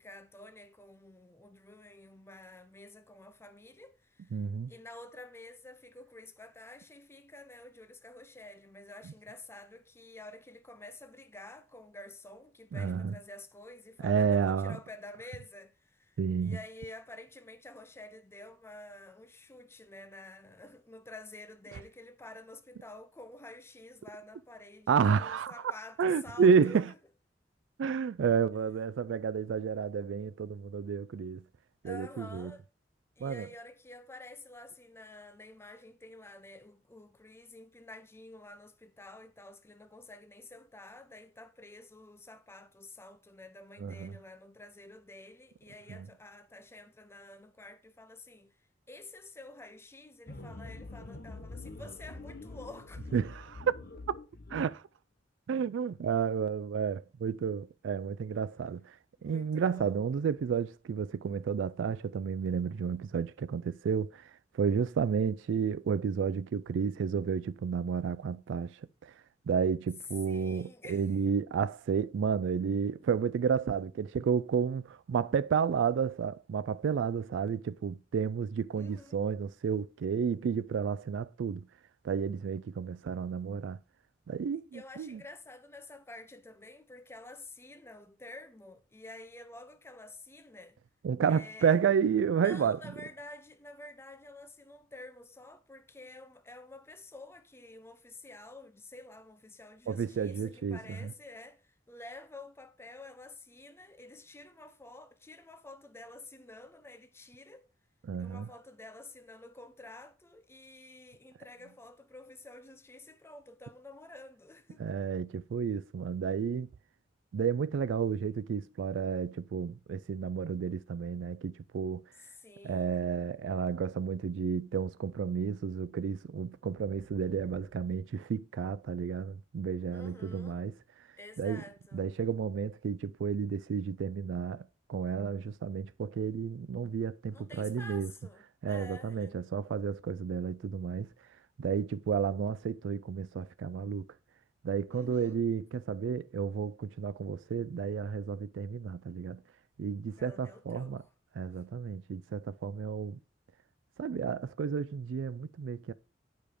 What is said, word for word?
a Tônia com o Drew em uma mesa com a família. Uhum. E na outra mesa fica o Chris com a Tasha e fica, né, o Julius com a Rochelle. Mas eu acho engraçado que a hora que ele começa a brigar com o garçom, que pede ah. pra trazer as coisas e fala é, pra tirar o pé da mesa. Sim. E aí, aparentemente, a Rochelle deu uma, um chute, né, na, no traseiro dele, que ele para no hospital com o raio-x lá na parede, ah. com o sapato, salto. Sim. É, mano, essa pegada exagerada é bem todo mundo odeia o Chris. É desse uhum. jeito. Mano. E aí, a hora que aparece lá, assim, na, na imagem, tem lá, né, o, o Chris empinadinho lá no hospital e tal, que ele não consegue nem sentar, daí tá preso o sapato, o salto, né, da mãe uhum. dele lá no traseiro dele, e aí a, a Tasha entra na, no quarto e fala assim, esse é seu raio-x? Ele fala, ele fala, ela fala assim, você é muito louco. Ah, mano, é muito, é muito engraçado. Engraçado, um dos episódios que você comentou da Tasha, eu também me lembro de um episódio que aconteceu, foi justamente o episódio que o Chris resolveu, tipo, namorar com a Tasha. Daí, tipo, Sim. ele aceita, mano, ele, foi muito engraçado, que ele chegou com uma papelada, sabe? Uma papelada, sabe? Tipo, termos de condições, não sei o quê, e pediu pra ela assinar tudo. Daí eles meio que começaram a namorar. Daí... Eu acho engraçado nessa parte também, porque ela assina o termo, e aí logo que ela assina... Um cara é... pega e vai embora. Não, na verdade, na verdade ela assina um termo só, porque é uma pessoa que, um oficial, de, sei lá, um oficial de justiça, oficial de justiça que parece, né? é, leva o papel, ela assina, eles tiram uma foto, tiram uma foto dela assinando, né? Ele tira... Uhum. Uma foto dela assinando o contrato e entrega a foto pro oficial de justiça e pronto, tamo namorando. É, tipo isso, mano. Daí, daí é muito legal o jeito que explora, tipo, esse namoro deles também, né? Que, tipo, é, ela gosta muito de ter uns compromissos. O Chris, o compromisso dele é basicamente ficar, tá ligado? Beijar ela uhum. e tudo mais. Exato. Daí, daí chega um momento que, tipo, ele decide terminar com ela justamente porque ele não via tempo para ele mesmo. É, exatamente, é só fazer as coisas dela e tudo mais. Daí, tipo, ela não aceitou e começou a ficar maluca. Daí, quando ele quer saber, eu vou continuar com você, daí ela resolve terminar, tá ligado? E de certa forma, é, exatamente, e de certa forma eu, sabe, as coisas hoje em dia é muito meio que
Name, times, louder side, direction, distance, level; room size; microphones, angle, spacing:
voice 1, 0.0-4.4 4.7-27.0 31.8-32.6 33.2-53.2 59.2-60.0 70.3-71.2 78.7-79.2 84.7-90.8 91.3-91.8 92.4-107.7 108.2-114.8 122.2-123.1 129.9-130.6 131.2-132.1 137.3-139.5 144.9-145.4 150.2-151.1, left 2 dB, 15° left, 0.6 m, -50 dB
voice 2, 4.3-4.7 12.7-13.1 14.0-14.8 16.2-16.6 24.9-25.5 26.0-26.9 27.8-31.4 31.8-32.5 33.2-33.5 43.8-44.1 45.9-46.1 53.1-53.6 54.5-54.8 55.5-58.9 59.2-69.1 69.5-81.6 82.0-83.8 84.3-85.2 91.0-92.8 99.9-101.1 108.1-108.5 114.8-116.7 117.3-122.0 122.6-130.7 131.4-131.6 131.9-138.1 138.6-141.1 141.6-144.1 144.6-149.4 149.8-151.0 151.4-153.2 154.0-155.9, right 6 dB, 85° right, 0.3 m, -31 dB
sound 1, 50.3-54.7, left 2 dB, 55° left, 1.2 m, -45 dB
9.0 x 5.1 x 4.9 m
head